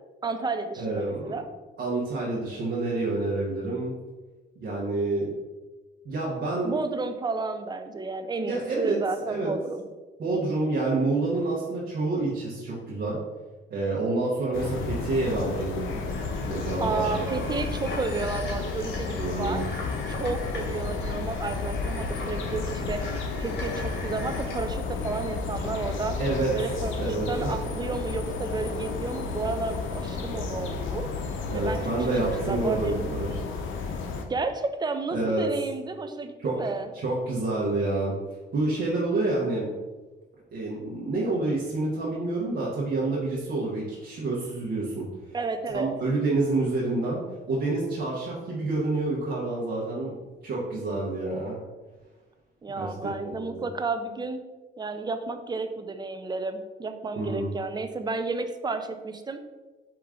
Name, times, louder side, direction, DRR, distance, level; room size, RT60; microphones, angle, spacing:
voice 1, 0.2-1.5 6.6-9.8 16.8-19.6 20.2-26.2 26.5-31.1 31.5-31.8 32.2-32.9 34.3-36.9 45.3-45.9 52.6-54.4 54.8-59.4, right 4 dB, 20° right, 8 dB, 0.5 m, -32 dB
voice 2, 0.8-1.3 1.8-3.9 4.6-5.3 6.0-6.7 8.4-9.5 10.2-13.2 13.7-16.0 16.5-17.6 19.2-19.7 26.2-26.5 27.0-27.6 31.5-33.4 35.1-35.4 36.4-38.2 38.5-39.7 40.5-45.1 45.7-50.2 50.4-51.6 52.8-53.6 57.1-57.5, right 2 dB, 55° right, -6 dB, 1.2 m, -28 dB
sound 1, 14.5-34.2, left 4 dB, 80° left, 0.7 m, -32 dB
sound 2, 16.1-24.6, left 2 dB, 55° left, 1.3 m, -40 dB
4.8 x 3.0 x 3.7 m, 1.2 s
cardioid pair, 90°, 20 cm